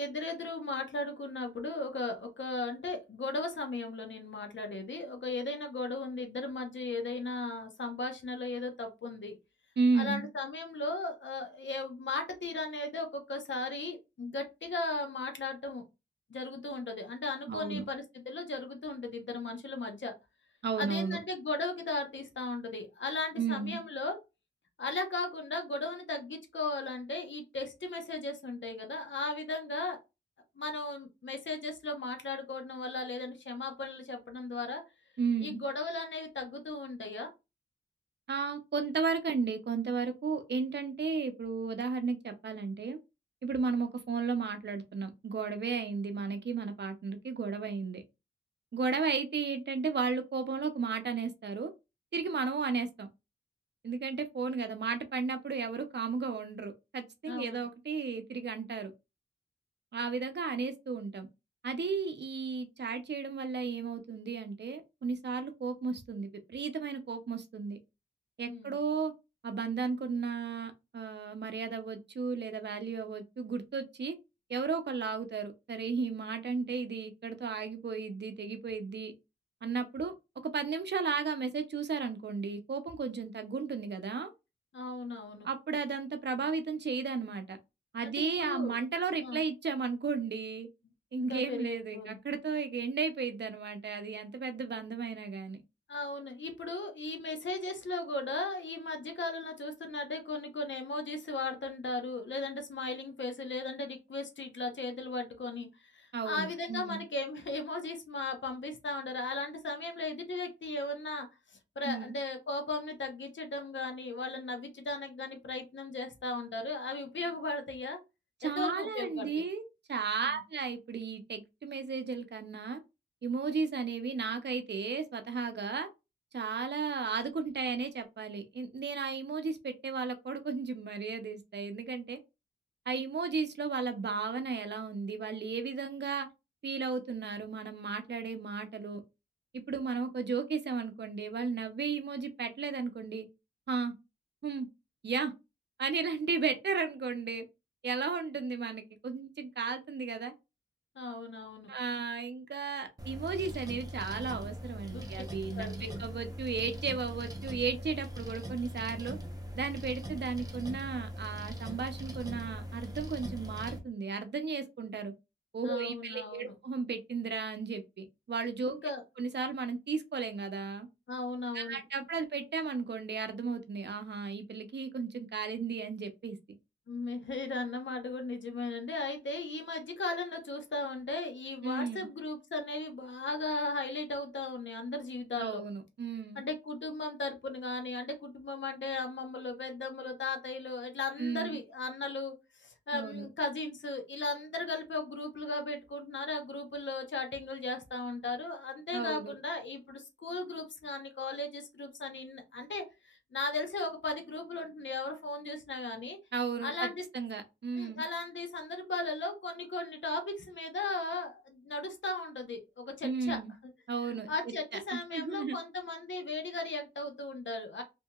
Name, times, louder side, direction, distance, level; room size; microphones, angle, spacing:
voice 1, 0.0-9.4 9.9-15.8 16.3-20.1 20.8-24.2 24.8-30.0 30.6-34.8 35.4-37.3 57.3-57.7 68.4-68.7 84.7-85.5 88.0-88.7 89.2-89.4 91.1-92.2 95.9-118.0 118.4-119.3 120.2-120.4 151.0-151.7 154.9-155.1 155.5-155.9 165.6-166.5 168.6-169.0 171.1-171.8 176.9-185.6 186.3-206.2 206.6-207.0 207.7-213.4 214.1-217.8, left 2 dB, 70° left, 0.8 m, -37 dB
voice 2, 9.8-10.2 17.5-17.8 20.6-21.2 23.4-23.8 35.2-35.6 38.3-43.0 43.4-48.0 48.7-51.7 52.1-53.1 53.8-58.9 59.9-61.3 61.6-67.8 68.4-69.1 69.4-74.2 74.5-79.1 79.6-80.1 80.4-84.3 85.4-87.6 87.9-90.7 91.1-95.6 106.1-107.0 111.8-112.1 118.4-119.6 119.9-122.8 123.2-125.9 126.3-132.2 132.9-136.3 136.6-139.0 139.5-143.3 143.7-143.9 144.4-144.7 145.0-145.3 145.8-147.5 147.8-150.3 151.7-159.2 159.6-165.1 165.5-168.7 169.2-170.9 171.5-176.4 181.6-182.1 185.4-186.4 191.2-191.6 192.9-193.3 198.9-199.3 206.3-206.9 207.1-208.0 213.0-213.5 213.9-215.6, right 5 dB, 60° right, 0.5 m, -34 dB
sound 1, 153.0-163.8, equal, 20° right, 0.8 m, -41 dB
2.7 x 2.6 x 2.3 m
wide cardioid pair, 60°, 20 cm